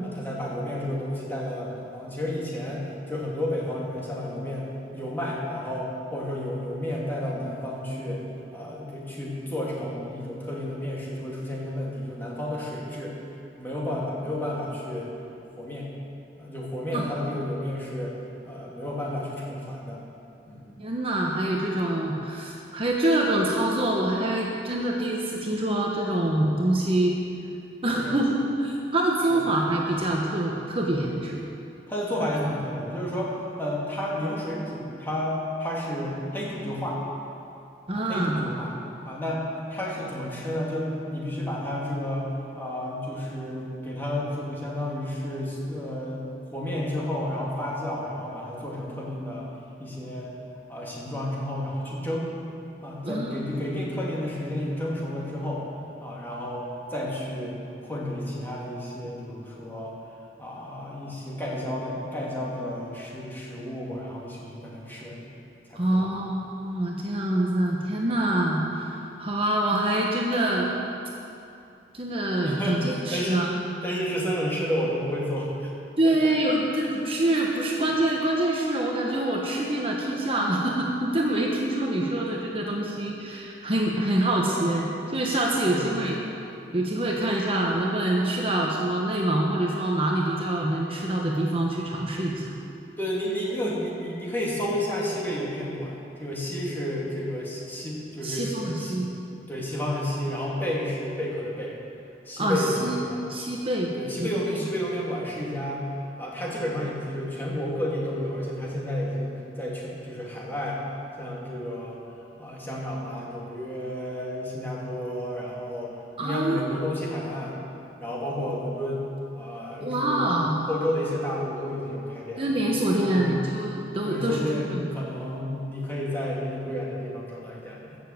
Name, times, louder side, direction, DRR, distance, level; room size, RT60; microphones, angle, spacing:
voice 1, 0.0-8.2 8.5-13.2 13.6-15.1 15.6-15.9 16.4-18.1 18.5-20.0 20.5-20.8 28.0-28.2 29.3-29.6 31.9-37.0 37.9-49.5 49.8-50.4 50.7-52.3 52.8-55.6 56.0-60.0 60.4-65.2 65.7-66.2 72.4-73.4 73.8-75.7 76.0-77.1 85.6-86.0 93.0-99.0 99.5-101.7 102.2-103.2 103.9-105.9 106.2-110.8 111.2-112.0 112.4-117.6 118.0-119.0 119.3-122.7 123.0-123.5 124.0-128.0, left 1 dB, 10° left, -5 dB, 2.3 m, -31 dB
voice 2, 20.8-27.2 27.8-31.4 37.9-38.4 53.0-53.4 65.7-70.7 71.9-73.5 76.0-86.2 86.7-92.4 98.2-99.1 102.4-103.0 103.3-103.9 104.2-104.3 116.2-116.6 119.8-120.7 122.4-124.9, right 1 dB, 30° right, -1 dB, 1.1 m, -25 dB
14.0 x 7.1 x 7.8 m, 2.7 s
head